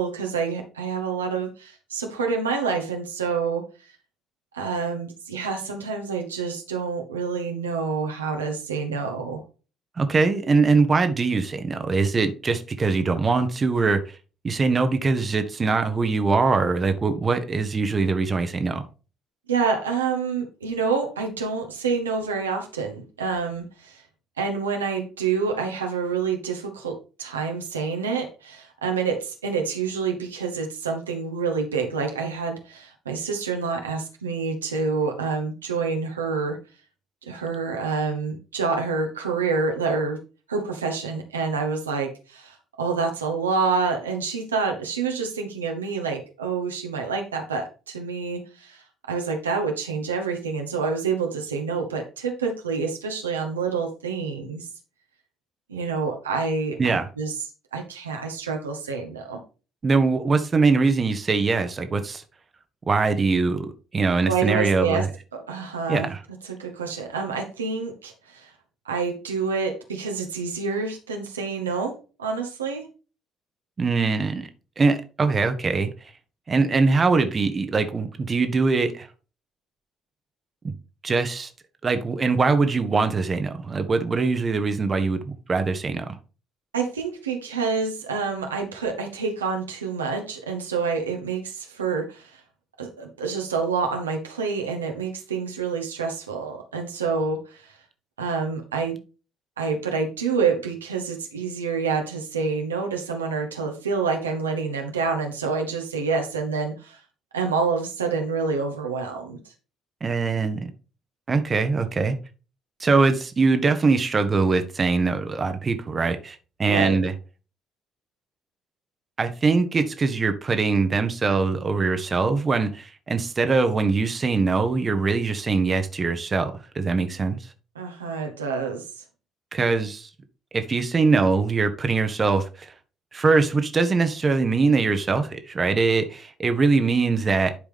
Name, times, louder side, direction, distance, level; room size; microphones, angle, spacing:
voice 1, 0.0-3.6 4.5-9.4 19.5-24.0 24.4-36.6 37.3-40.2 40.5-54.7 55.7-57.3 57.7-59.4 64.3-65.0 65.3-66.1 66.4-68.5 68.8-72.9 86.7-92.4 92.8-97.8 98.2-99.0 99.6-107.0 107.3-109.4 116.7-117.0 127.7-129.0, right 5 dB, 80° right, 1.2 m, -27 dB
voice 2, 10.0-14.2 14.4-18.8 56.8-57.1 59.8-62.2 62.9-65.1 65.9-66.2 73.8-74.5 74.8-75.9 76.5-79.1 80.6-80.7 81.0-81.5 81.8-86.1 110.0-110.7 111.3-112.1 112.8-117.1 119.2-127.5 129.5-130.1 130.5-132.7 133.1-137.5, right 4 dB, 30° right, 1.1 m, -22 dB
11.0 x 5.0 x 3.5 m
figure-of-eight pair, 50°, 0 cm